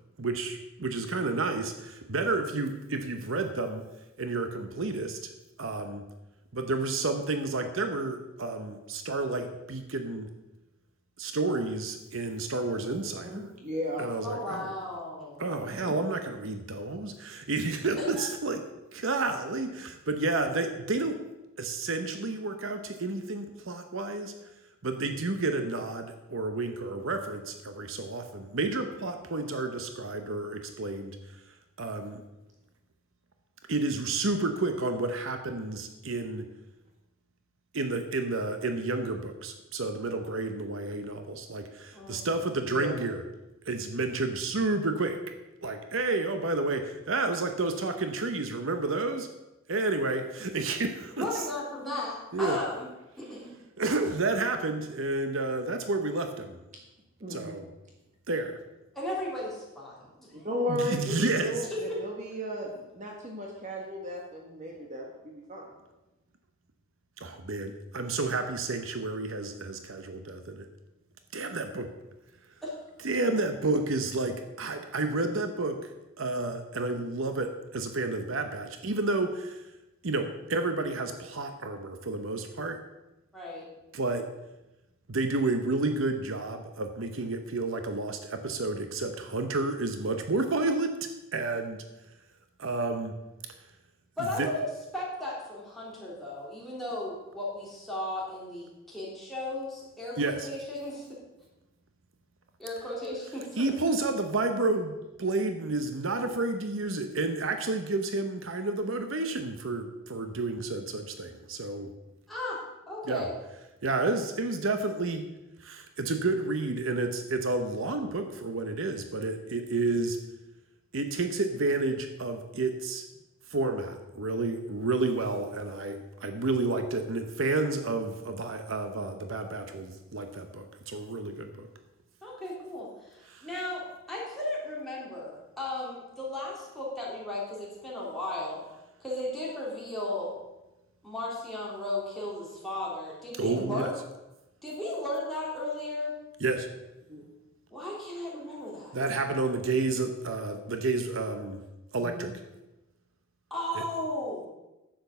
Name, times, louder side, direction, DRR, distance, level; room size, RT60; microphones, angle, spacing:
voice 1, 0.2-3.8 4.2-5.2 5.6-6.0 6.5-10.3 11.2-13.4 14.0-14.7 15.4-18.6 18.9-21.2 21.6-24.3 24.8-31.1 31.8-32.2 33.7-36.4 37.7-43.2 43.7-45.2 45.6-49.3 49.7-51.3 52.3-52.6 53.8-56.5 57.3-57.6 58.3-58.5 60.7-61.7 67.2-70.6 71.3-71.6 73.0-75.8 76.2-77.5 77.7-79.5 80.0-82.8 83.9-84.2 85.1-90.9 91.3-91.8 92.6-93.1 94.2-94.5 100.2-100.5 103.6-104.9 105.2-111.9 113.1-113.3 113.8-115.2 115.6-120.2 120.9-123.0 123.5-131.7 143.4-143.9 146.4-146.7 148.9-151.6 151.9-152.3 153.7-153.8, right 3 dB, 65° right, 7 dB, 0.9 m, -30 dB
voice 2, 13.0-14.0 15.8-15.9 42.7-42.9 57.2-57.5 60.3-65.7 143.5-143.8 147.1-147.2 152.0-152.3, left 1 dB, 35° right, 0 dB, 1.4 m, -35 dB
voice 3, 14.2-15.4 18.1-18.3 41.9-42.3 51.2-52.9 53.2-53.5 59.0-60.5 61.9-62.0 72.6-73.0 83.3-83.7 94.2-94.6 94.9-101.1 102.6-103.7 112.3-112.6 112.9-113.3 132.2-138.6 139.0-140.3 141.0-143.9 144.6-146.1 147.7-149.0 153.5-154.5, left 1 dB, ahead, -7 dB, 3.6 m, -35 dB
10.5 x 7.9 x 6.7 m, 1.0 s
head